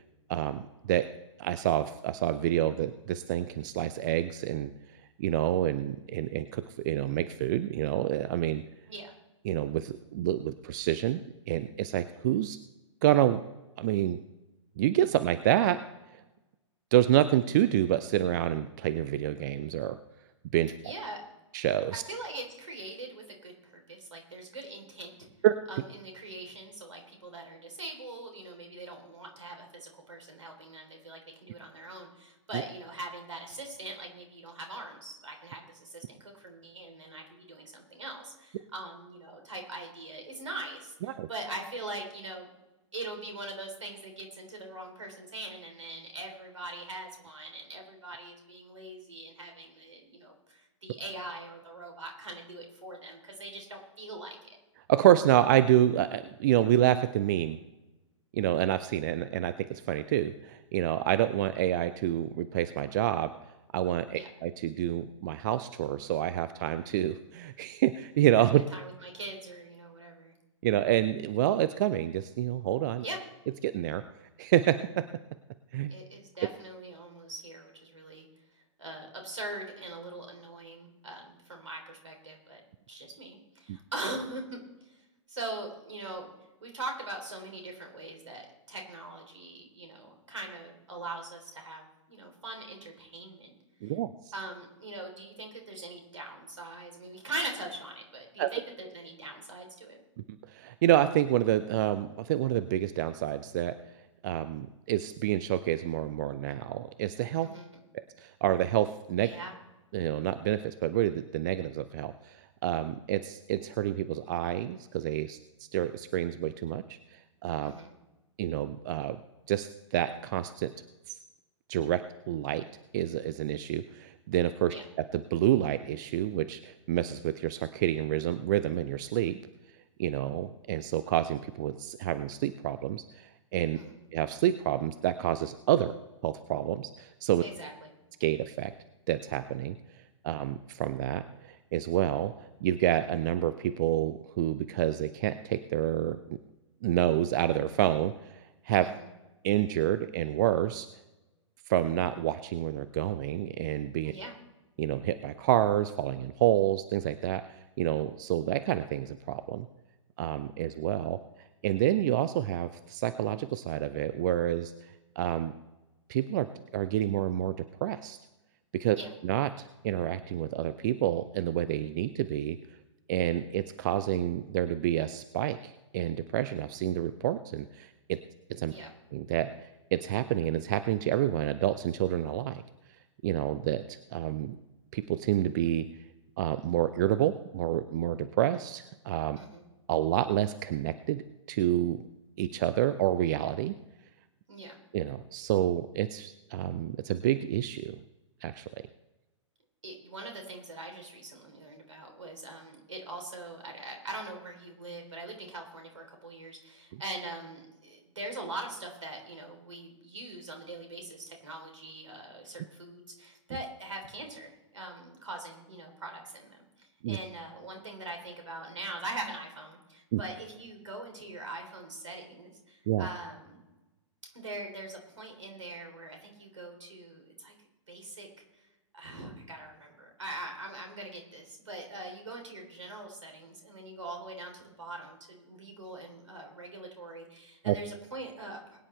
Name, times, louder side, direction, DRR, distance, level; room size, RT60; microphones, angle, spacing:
voice 1, 0.3-1.0 1.4-4.7 5.2-8.6 9.5-11.2 11.5-12.6 13.0-13.4 13.8-14.2 14.8-15.8 16.1-16.2 16.9-20.0 20.5-20.7 21.5-22.0 25.4-25.5 32.5-32.6 41.2-41.3 54.9-57.6 58.3-63.3 63.7-68.6 70.6-73.0 73.6-74.0 74.4-75.0 75.7-75.9 83.7-83.8 93.8-94.1 98.4-98.5 100.5-103.7 104.2-107.5 108.2-109.3 109.9-116.8 117.1-117.7 118.4-119.2 119.5-120.7 121.1-121.2 121.7-122.7 122.9-124.7 125.1-129.4 130.0-133.8 134.1-135.9 136.2-137.4 138.2-138.7 139.1-139.8 140.2-142.3 142.6-146.2 146.8-148.8 149.4-150.9 151.7-154.1 154.8-159.7 160.2-161.2 161.6-164.7 165.2-165.5 166.1-166.5 166.7-167.5 167.8-168.2 168.7-169.0 169.2-169.5 169.8-172.6 173.1-178.2 178.5-178.7 179.1-182.6 183.2-184.6 184.9-185.8 186.4-189.4 189.9-191.2 191.5-192.0 192.4-193.7 194.9-198.0 198.4-198.7 217.0-217.2 220.1-220.2 222.9-223.1 237.7-237.8, right 12 dB, 35° right, 13 dB, 0.5 m, -28 dB
voice 2, 20.8-21.2 22.1-25.3 25.7-42.5 42.9-54.6 64.1-64.3 68.5-70.3 73.0-73.2 75.9-78.3 78.8-82.6 82.9-85.0 85.3-86.3 86.6-93.5 93.8-93.9 94.3-100.0 107.4-107.7 109.2-109.5 117.6-117.9 124.7-124.9 133.7-134.0 137.4-137.9 148.8-149.1 154.0-154.3 168.9-169.1 178.7-178.9 189.3-189.6 194.5-194.8 199.8-223.6 224.3-227.5 227.9-228.3 228.6-228.7 228.9-238.6, right 2 dB, 70° right, 4 dB, 3.5 m, -42 dB
21.5 x 9.8 x 3.3 m, 1.0 s
figure-of-eight pair, 115°, 17 cm